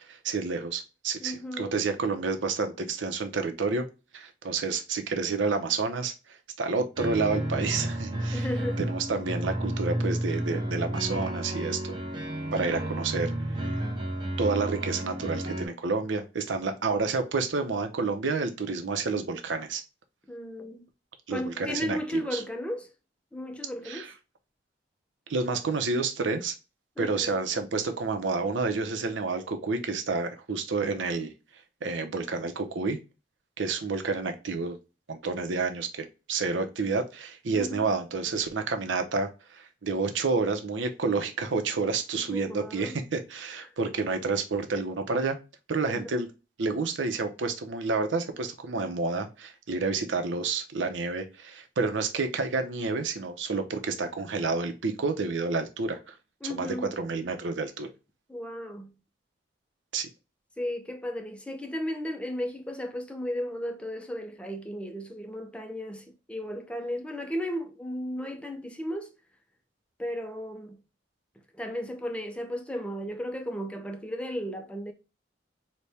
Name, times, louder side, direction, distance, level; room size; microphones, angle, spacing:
voice 1, 0.1-3.8 4.1-6.1 6.6-8.5 8.9-12.0 12.5-13.3 14.4-19.8 21.3-22.4 23.8-24.1 25.3-26.6 27.0-31.3 31.8-33.0 33.6-34.8 35.1-45.4 45.7-46.3 46.6-56.1 56.4-57.9 59.9-60.1, right 4 dB, 90° right, 0.6 m, -29 dB
voice 2, 1.2-1.7 8.3-8.9 12.6-13.0 20.3-20.9 21.3-22.9 23.3-24.1 27.0-27.3 37.5-37.9 42.3-43.0 45.8-46.2 56.4-56.9 58.3-58.9 60.6-69.1 70.0-70.8 71.6-74.9, equal, 5° left, 0.4 m, -35 dB
sound 1, 7.0-15.7, right 1 dB, 25° right, 0.7 m, -31 dB
4.1 x 2.2 x 3.2 m
head